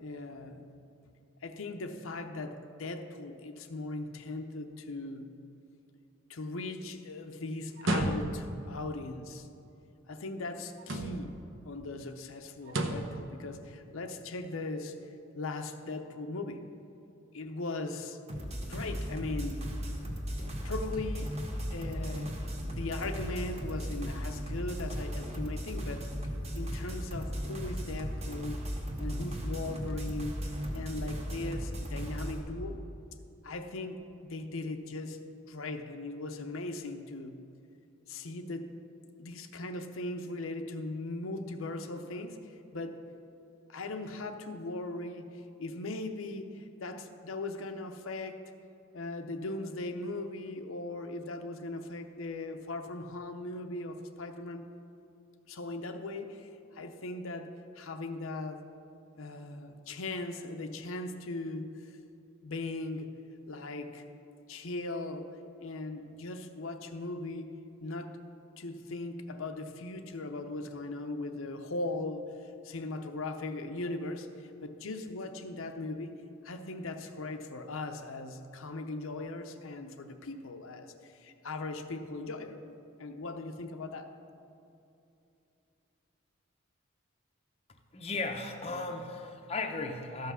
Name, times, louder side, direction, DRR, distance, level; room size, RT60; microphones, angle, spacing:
voice 1, 0.0-0.6 1.4-5.3 6.3-9.5 10.1-11.4 11.7-16.6 17.3-18.2 18.7-19.8 20.6-21.4 21.7-22.3 22.7-26.1 26.5-32.8 33.4-35.2 35.5-37.4 38.1-38.7 39.2-43.0 43.7-48.5 48.9-54.7 55.5-58.6 59.2-62.0 62.4-63.1 63.5-64.0 64.5-67.5 67.8-68.2 68.6-76.2 76.4-82.5 83.0-84.1, left 2 dB, 75° left, 6 dB, 0.6 m, -39 dB
sound 1, 7.8-8.6 10.8-11.4 12.7-13.2, right 1 dB, 65° right, 0.8 m, -32 dB
sound 2, 18.3-32.4, equal, 30° right, 1.1 m, -36 dB
voice 2, 87.9-90.3, left 3 dB, 30° left, 3 dB, 0.6 m, -36 dB
13.0 x 5.6 x 6.2 m, 2.7 s
head